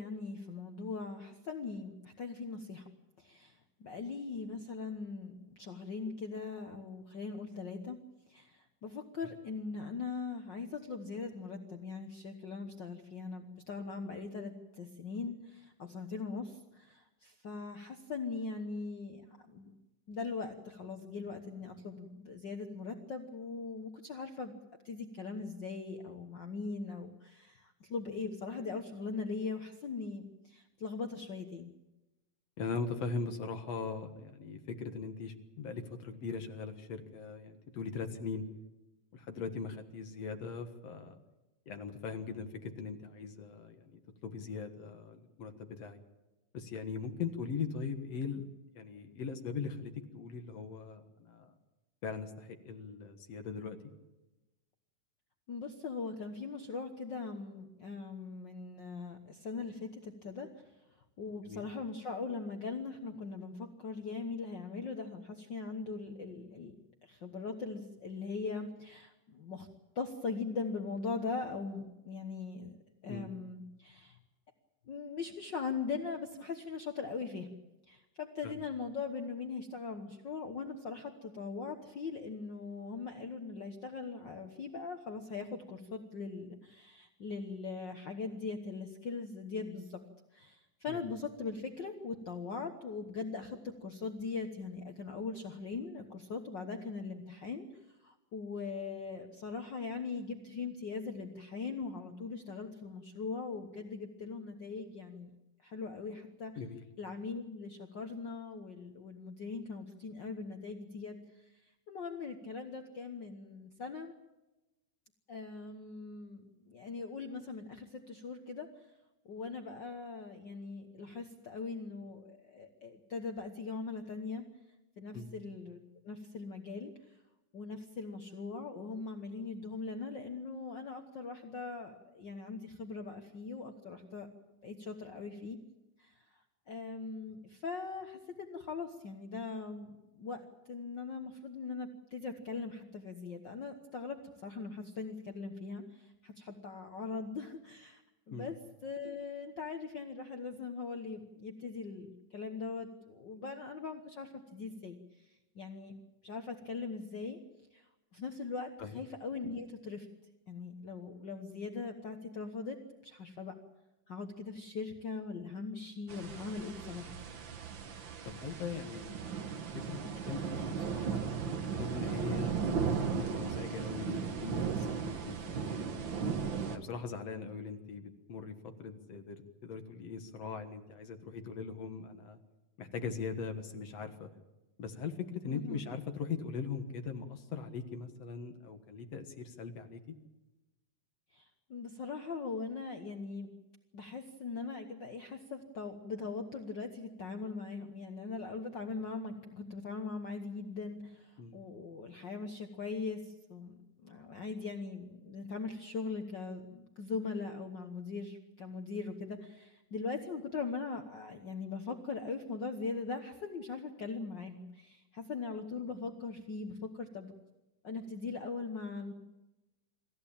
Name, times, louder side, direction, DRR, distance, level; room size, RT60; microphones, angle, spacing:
voice 1, 0.0-2.8 3.2-8.0 8.3-19.7 20.1-24.5 24.8-31.7 55.5-60.5 61.2-69.7 69.9-72.8 73.0-74.2 74.9-77.5 77.9-90.0 90.3-97.6 98.0-105.3 105.6-106.5 107.0-111.4 111.9-114.1 115.3-118.7 119.2-124.4 125.0-125.8 126.0-127.2 127.5-134.3 134.6-135.6 136.0-136.1 136.7-140.4 140.7-144.2 144.4-148.0 148.3-148.5 148.8-155.3 155.5-155.9 156.2-157.4 157.7-157.8 158.1-160.1 160.5-162.8 163.0-163.5 164.1-167.2 185.5-185.8 191.3-193.5 193.9-217.3 217.8-219.1, left 4 dB, 80° left, 5 dB, 1.0 m, -40 dB
voice 2, 32.6-38.4 39.1-41.2 41.7-46.0 46.5-48.4 48.7-51.5 52.0-53.8 61.5-61.7 73.1-73.3 78.4-78.6 90.9-91.1 106.6-106.8 125.1-125.3 148.3-148.5 158.8-159.0 168.3-171.4 171.6-172.6 173.2-176.3 176.7-182.4 182.8-184.3 184.8-190.0 201.4-201.6, left 5 dB, 55° left, 7 dB, 2.3 m, -40 dB
sound 1, 166.1-176.8, right 6 dB, 55° right, 1.4 m, -36 dB
26.0 x 14.5 x 8.8 m, 1.0 s
omnidirectional pair, 4.0 m